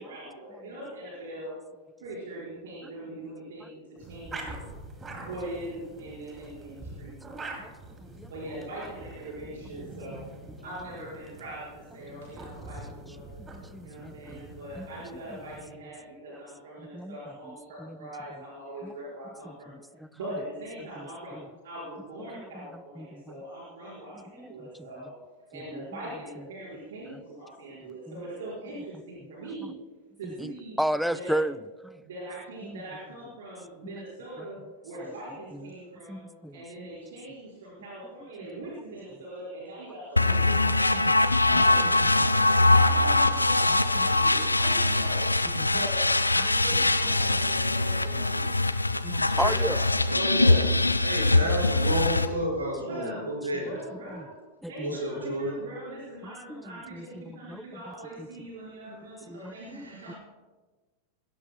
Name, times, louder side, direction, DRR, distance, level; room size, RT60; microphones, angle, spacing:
voice 1, 0.0-1.5 2.0-4.5 5.2-7.2 8.2-10.2 10.6-13.4 13.8-19.8 20.1-21.4 21.6-25.1 25.5-29.7 30.2-30.8 31.1-31.4 32.0-34.6 34.8-36.2 36.5-45.3 45.7-46.0 46.4-48.6 49.3-49.9 52.8-53.2 53.6-54.3 54.7-60.1, right 1 dB, 60° right, -5 dB, 4.7 m, -41 dB
sound 1, 4.0-15.7, right 2 dB, 20° right, 2.4 m, -44 dB
voice 2, 7.1-7.7 8.0-8.3 13.4-14.5 14.8-14.9 16.8-17.2 17.5-18.1 18.8-18.9 19.5-19.6 20.0-20.1 21.0-21.1 22.3-22.7 23.0-23.4 24.4-24.5 25.5-25.6 28.1-28.2 29.6-29.7 30.2-31.6 31.8-32.0 32.6-32.8 34.0-34.1 35.6-35.7 36.1-36.6 40.6-41.0 41.5-42.3 43.7-44.1 45.6-45.8 46.4-46.6 48.9-49.8 54.1-54.2 54.6-55.0 56.2-57.6 58.2-58.3 59.3-60.1, right 1 dB, ahead, 16 dB, 0.4 m, -35 dB
sound 2, 40.2-52.3, left 2 dB, 85° left, 0.5 m, -23 dB
voice 3, 50.1-53.7 54.8-55.5 59.7-60.1, equal, 80° right, -1 dB, 5.2 m, -31 dB
22.0 x 16.5 x 2.2 m, 1.3 s
figure-of-eight pair, 90°, 0 cm